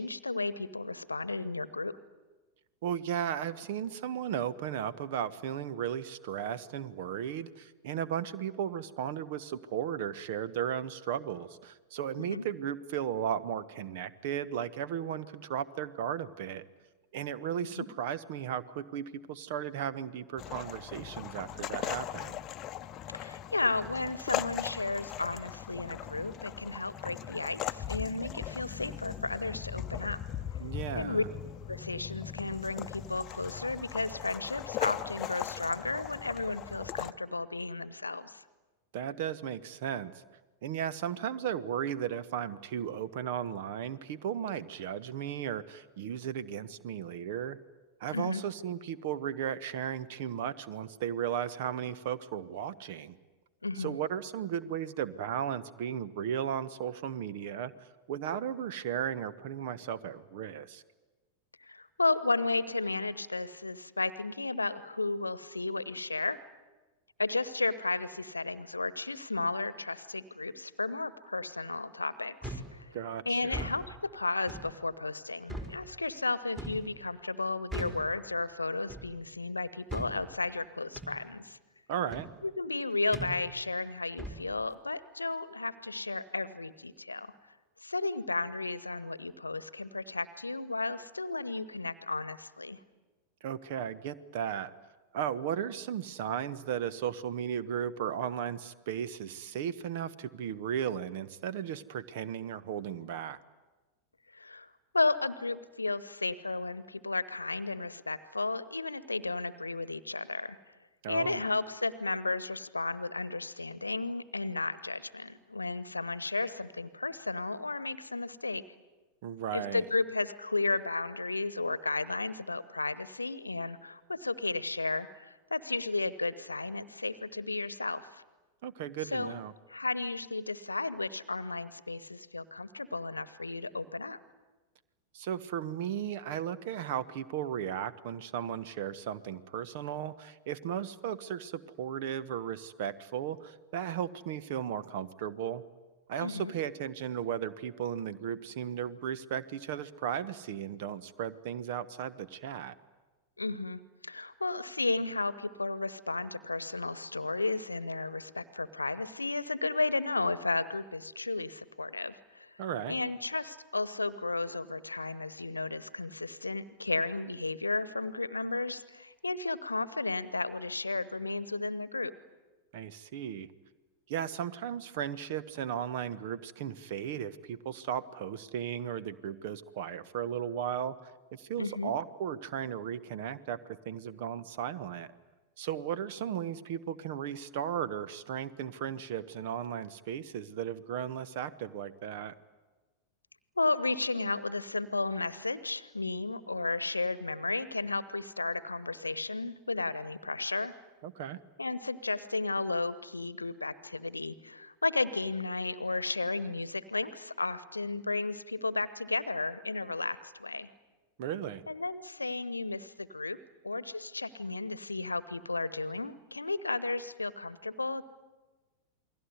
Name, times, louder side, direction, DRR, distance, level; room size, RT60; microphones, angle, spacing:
voice 1, 0.0-2.0 12.2-12.4 17.8-17.9 23.1-30.2 30.9-31.2 31.7-38.4 48.1-48.4 53.6-54.0 61.6-66.4 67.2-73.0 73.3-81.6 82.4-87.3 87.8-92.8 104.3-104.7 104.9-110.6 111.1-118.6 119.5-128.2 129.1-129.4 129.7-134.2 146.2-146.5 153.4-162.5 162.9-172.1 181.6-181.9 193.6-200.7 201.6-210.7 211.7-213.4 213.6-218.0, left 3 dB, 80° left, 18 dB, 1.0 m, -33 dB
voice 2, 2.8-16.6 17.1-22.4 30.6-31.3 38.9-40.2 40.6-47.6 48.0-53.2 53.8-57.7 58.1-60.8 72.9-73.7 81.9-82.3 93.4-94.7 95.1-103.4 111.0-111.4 119.2-119.8 128.6-129.5 135.1-145.6 146.1-152.7 162.6-163.0 172.7-173.5 174.1-185.1 185.6-192.3 201.0-201.4 211.2-211.6, right 9 dB, 50° right, 16 dB, 1.2 m, -35 dB
sound 1, 20.4-37.1, left 11 dB, 35° left, 0.8 m, -39 dB
sound 2, 72.4-72.7 73.4-73.8 74.5-74.7 75.5-75.7 76.6-76.8 77.7-78.0 78.9-79.1 79.9-80.1 80.9-81.1 82.1-82.3 83.1-83.3 84.2-84.4, right 1 dB, 15° right, 4.5 m, -38 dB
28.5 x 21.5 x 9.5 m, 1.2 s
figure-of-eight pair, 90°, 0 cm